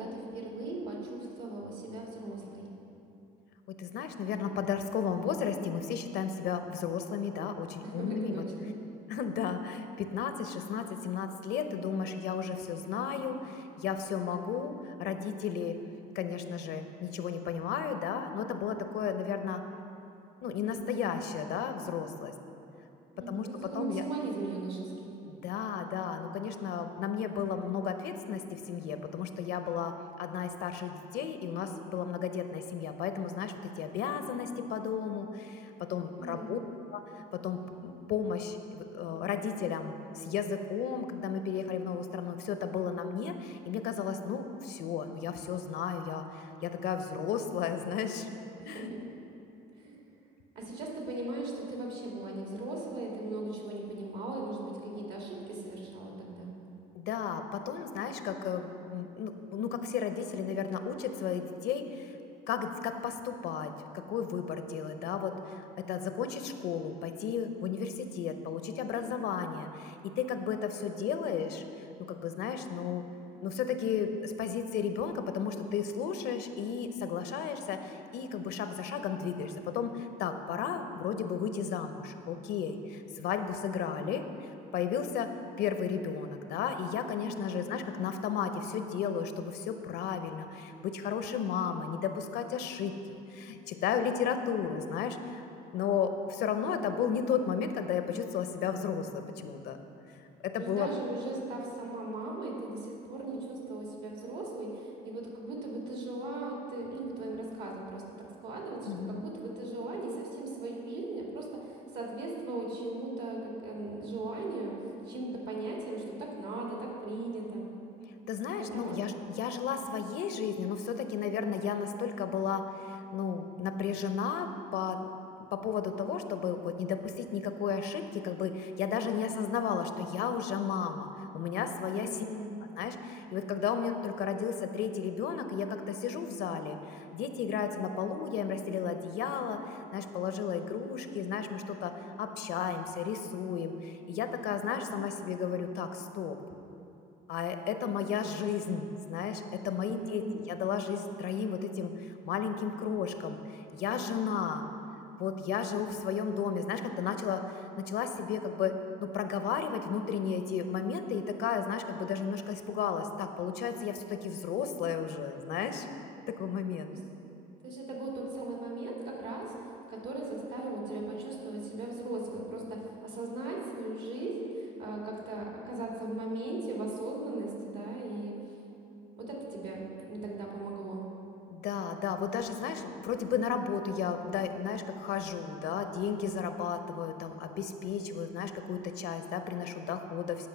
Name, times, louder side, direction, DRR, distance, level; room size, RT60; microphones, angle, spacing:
voice 1, 0.0-2.7 7.8-8.7 23.1-25.1 36.2-36.6 48.6-49.0 49.7-50.0 50.5-56.5 87.2-87.7 100.6-108.0 108.4-117.7 118.6-119.0 132.0-132.6 149.8-150.4 167.6-169.5 169.9-178.4 179.2-181.1, right 2 dB, 80° right, -2 dB, 2.3 m, -38 dB
voice 2, 3.8-8.4 9.1-15.8 16.1-19.6 20.4-22.3 23.3-23.5 23.7-24.0 25.3-36.6 36.9-48.3 48.7-48.9 56.9-62.1 62.5-63.7 64.1-71.6 72.1-73.0 73.4-95.4 95.7-99.8 100.1-100.9 108.9-109.2 118.3-125.1 125.5-131.1 131.3-132.2 132.8-146.4 147.3-153.4 153.7-154.7 155.2-158.7 159.0-165.9 166.3-166.9 181.5-190.5, left 7 dB, 80° left, 8 dB, 0.7 m, -34 dB
9.5 x 5.1 x 6.9 m, 2.8 s
cardioid pair, 110°, 17 cm